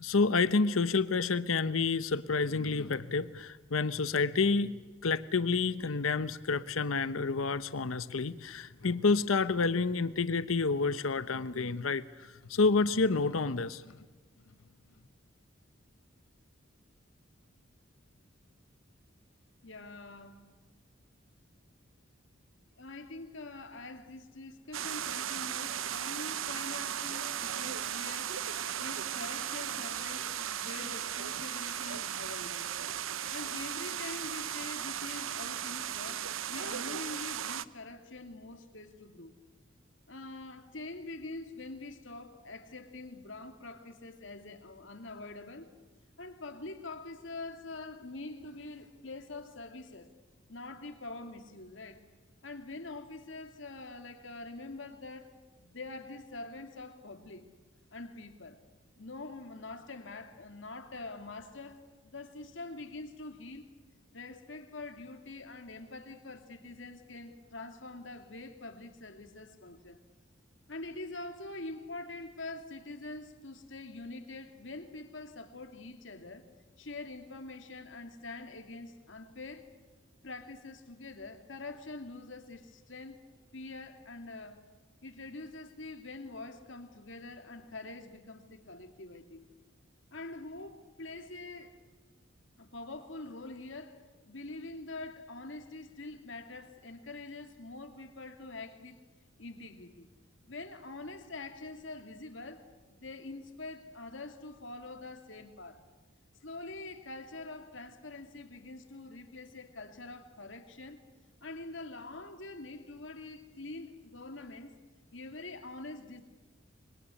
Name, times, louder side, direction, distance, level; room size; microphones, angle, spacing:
voice 1, 0.0-13.8, left 4 dB, 90° left, 0.8 m, -29 dB
voice 2, 19.6-20.4 22.8-28.4 28.8-32.7 33.3-39.4 40.1-45.7 46.2-50.1 50.5-52.0 52.4-55.3 55.6-57.5 57.9-58.6 59.0-63.7 64.1-70.0 70.7-76.5 76.8-79.7 80.2-83.2 83.5-84.6 85.0-89.5 90.1-91.8 92.6-99.0 99.4-100.1 100.5-105.8 106.4-111.0 111.4-114.8 115.1-116.2, left 2 dB, 70° left, 2.4 m, -45 dB
sound 1, 24.7-37.6, right 9 dB, 85° right, 0.8 m, -36 dB
25.5 x 21.5 x 9.8 m
head